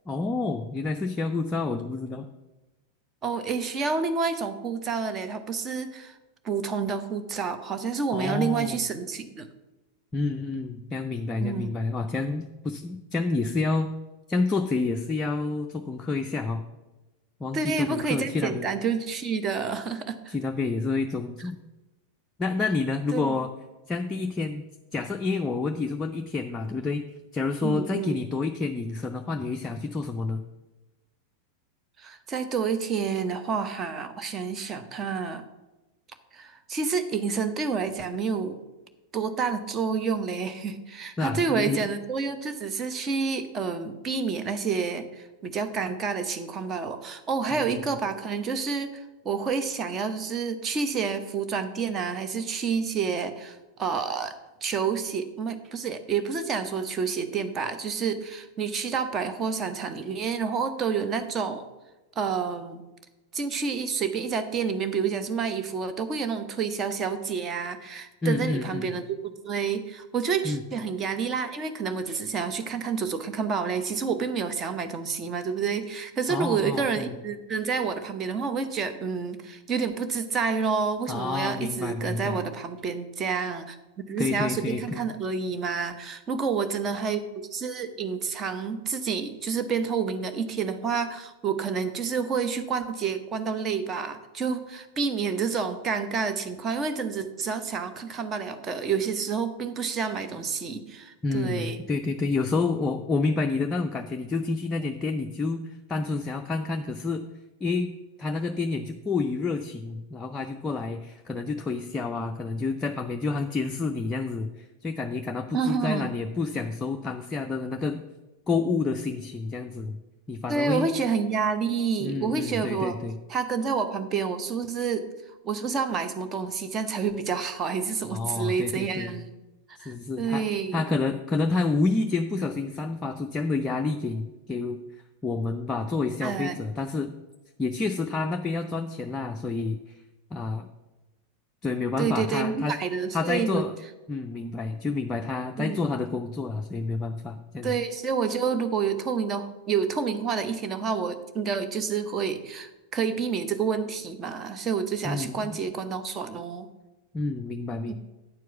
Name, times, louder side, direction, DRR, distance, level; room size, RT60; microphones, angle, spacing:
voice 1, 0.1-2.3 8.1-8.8 10.1-13.9 14.3-16.6 17.4-18.7 20.3-21.6 22.4-23.5 23.9-24.6 24.9-27.0 27.3-30.4 41.2-41.8 47.5-48.0 68.2-68.9 70.4-70.6 76.3-77.2 81.1-82.4 84.2-85.0 101.2-107.2 107.6-107.9 108.2-118.0 118.5-120.0 120.3-120.9 122.0-123.2 128.0-129.1 129.9-130.4 130.7-134.8 135.2-137.1 137.6-140.0 140.3-140.7 141.6-142.8 143.1-143.7 144.1-147.7 155.0-155.6 157.1-157.9, left 3 dB, 15° left, 3 dB, 0.5 m, -29 dB
voice 2, 3.2-6.1 6.4-9.5 11.4-11.7 17.5-20.3 23.1-23.3 27.6-28.2 32.0-35.4 36.3-38.6 39.1-54.4 54.6-61.6 62.2-62.8 63.3-83.8 84.1-87.2 87.5-101.8 115.5-116.1 120.5-122.9 123.3-125.1 125.4-129.3 129.7-130.9 136.2-136.6 142.0-143.7 144.4-144.5 145.6-145.8 147.6-156.7 157.9-158.0, right 5 dB, 25° right, 9 dB, 0.8 m, -29 dB
8.7 x 4.7 x 6.9 m, 1.1 s
figure-of-eight pair, 90°, 0 cm